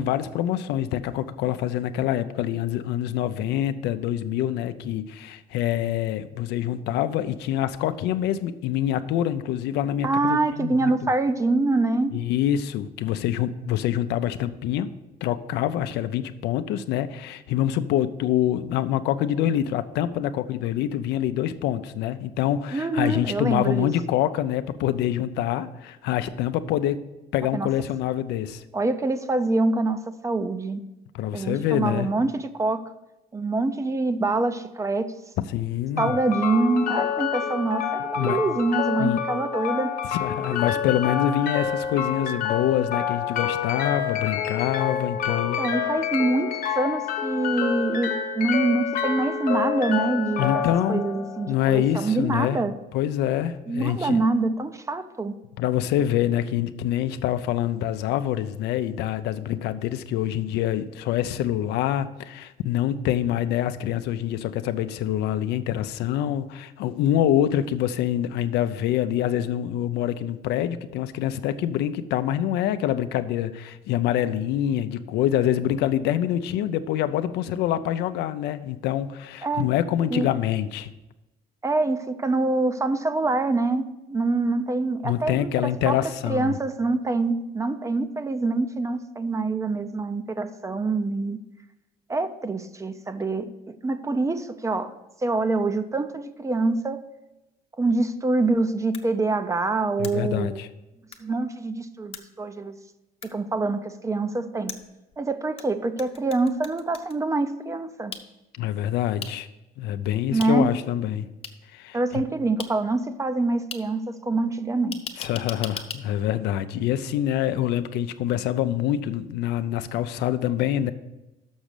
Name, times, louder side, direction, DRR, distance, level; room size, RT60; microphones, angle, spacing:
voice 1, 0.0-11.1 12.1-14.9 15.2-27.0 27.3-28.6 31.1-32.1 35.5-36.2 38.2-38.4 39.0-39.2 40.1-45.6 50.4-51.0 51.5-52.6 52.9-54.2 55.6-80.9 85.0-86.6 100.0-100.7 108.6-109.5 109.8-111.3 111.7-112.2 115.2-120.9, left 11 dB, 85° left, 11 dB, 0.5 m, -26 dB
voice 2, 10.0-12.1 22.7-23.9 27.5-27.7 28.7-30.8 31.3-32.8 33.3-35.1 36.0-39.9 45.6-50.6 50.9-52.7 53.7-55.3 79.4-79.7 80.1-80.3 81.6-91.4 92.1-94.9 95.2-97.0 97.8-100.6 101.2-102.8 103.2-104.7 105.2-108.1 110.3-110.7 111.9-115.2, right 3 dB, 20° right, 11 dB, 0.5 m, -25 dB
sound 1, 36.0-52.0, left 8 dB, 60° left, 1.2 m, -28 dB
sound 2, 98.9-99.1 100.0-100.1 101.1-101.2 102.1-102.2 103.2-103.3 104.7-105.6 106.0-107.2 108.1-108.2 109.2-109.3 110.4-110.5 111.4-111.5 112.6-112.7 113.7-113.8 114.9-116.0, left 6 dB, 35° left, 0.8 m, -37 dB
6.3 x 6.1 x 6.6 m, 0.99 s
cardioid pair, 110°, 17 cm